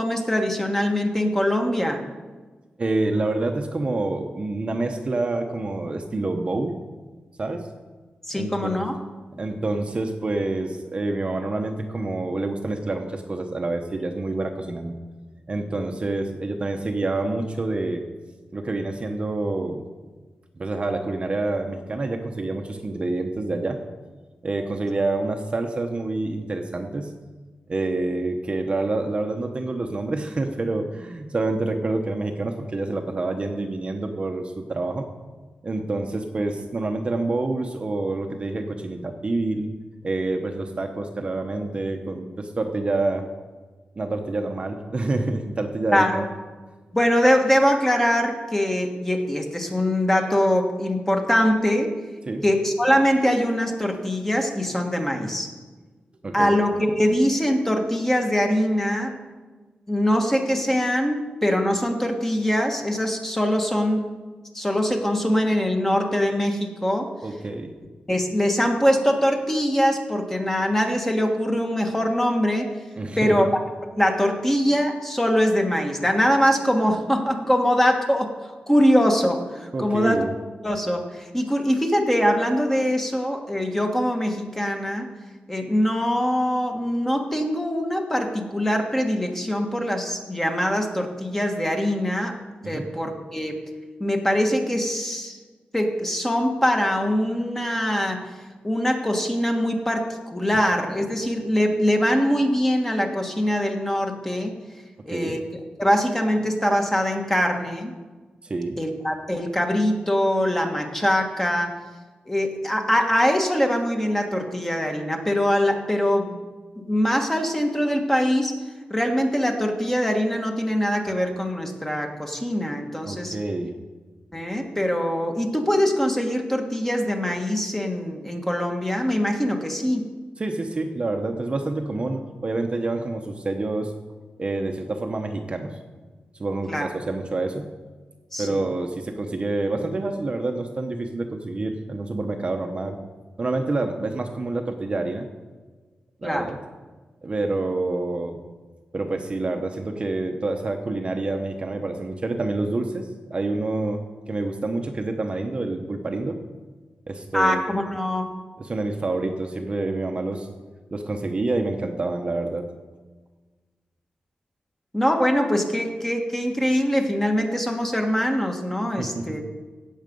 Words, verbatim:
comes tradicionalmente en Colombia? Eh, la verdad es como una mezcla como estilo bowl, ¿sabes? Sí, ¿cómo Entonces, no? entonces pues eh, mi mamá normalmente como le gusta mezclar muchas cosas a la vez y ella es muy buena cocinando. Entonces ella también se guiaba mucho de lo que viene siendo pues, ajá, la culinaria mexicana. Ella conseguía muchos ingredientes de allá. Eh, conseguiría unas salsas muy interesantes eh, que la, la- la verdad no tengo los nombres, pero solamente recuerdo que eran mexicanos porque ella se la pasaba yendo y viniendo por su trabajo. Entonces, pues normalmente eran bowls o lo que te dije, cochinita pibil, eh, pues los tacos claramente, con pues, tortilla, una tortilla normal, tortilla de harina. Ah, bueno, de- debo aclarar que, y y este es un dato importante, que Sí, solamente hay unas tortillas y son de maíz. A ok. lo que te dicen tortillas de harina, no sé qué sean, pero no son tortillas, esas solo son, solo se consumen en el norte de México. Ok, Es- les han puesto tortillas porque na- a nadie se le ocurre un mejor nombre, pero la tortilla solo es de maíz. Da nada más como, como dato curioso, ok, como dato curioso. Y, cu- y fíjate, hablando de eso, eh, yo como mexicana, eh, no, no tengo una particular predilección por las llamadas tortillas de harina, eh, porque me parece que es- se- son para una una cocina muy particular, es decir, le, le van muy bien a la cocina del norte, ok, eh, que básicamente está basada en carne, el, sí, el cabrito, la machaca, eh, a, a- a eso le va muy bien la tortilla de harina, pero, a la- pero más al centro del país, realmente la tortilla de harina no tiene nada que ver con nuestra cocina, ok. entonces... ¿Eh? Pero, ¿y tú puedes conseguir tortillas de maíz en, en Colombia? Me imagino que sí. Sí, sí, sí, la verdad es bastante común. Obviamente llevan como sus sellos eh, de cierta forma mexicanos. Supongo que se Claro, asocia mucho a eso, sí. pero sí se consigue bastante fácil, la verdad no es tan difícil de conseguir en un supermercado normal. Normalmente la, es más común la tortilla de harina, la verdad. Claro. Pero, pero pues sí, la verdad siento que toda esa culinaria mexicana me parece muy chévere. También los dulces. Hay uno que me gusta mucho que es de tamarindo, el pulparindo. Ah, Esto ¿cómo no? es uno de mis favoritos. Siempre mi mamá los, los conseguía y me encantaban, la verdad. No, bueno, pues qué, qué, qué increíble. Finalmente somos hermanos, ¿no? Este,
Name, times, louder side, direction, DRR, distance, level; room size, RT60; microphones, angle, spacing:
voice 1, 0.0-2.0 8.3-9.0 45.9-46.2 46.9-52.0 52.4-55.5 56.3-59.1 59.9-64.1 64.5-67.1 68.1-72.8 73.2-73.5 74.0-78.3 78.7-80.2 80.6-85.1 85.5-92.4 92.6-93.7 94.0-95.4 95.7-98.3 98.6-104.5 105.1-105.4 105.8-107.9 108.8-111.7 112.3-116.4 116.9-118.5 118.9-123.4 124.3-130.1 136.7-136.9 138.3-138.6 146.2-146.5 157.3-158.2 164.9-169.4, equal, 10° left, 2 dB, 1.5 m, -23 dB
voice 2, 2.8-6.8 7.4-7.7 8.3-8.8 9.4-15.0 15.5-18.0 18.5-19.8 20.6-23.8 24.4-27.1 27.7-35.1 35.6-39.7 40.0-43.3 44.0-46.3 52.3-52.4 56.2-56.5 67.2-67.7 73.0-73.4 79.7-80.3 92.6-92.9 105.0-105.4 108.4-108.8 123.1-123.8 130.4-133.9 134.4-135.8 136.4-137.7 138.4-143.0 143.4-145.3 146.2-146.6 147.2-148.4 148.9-154.0 154.3-156.4 157.1-157.8 158.6-160.5 160.9-162.7 169.0-169.4, right 2 dB, 35° right, 4 dB, 0.9 m, -27 dB
16.5 x 7.3 x 5.3 m, 1.3 s
wide cardioid pair, 130°, 3 cm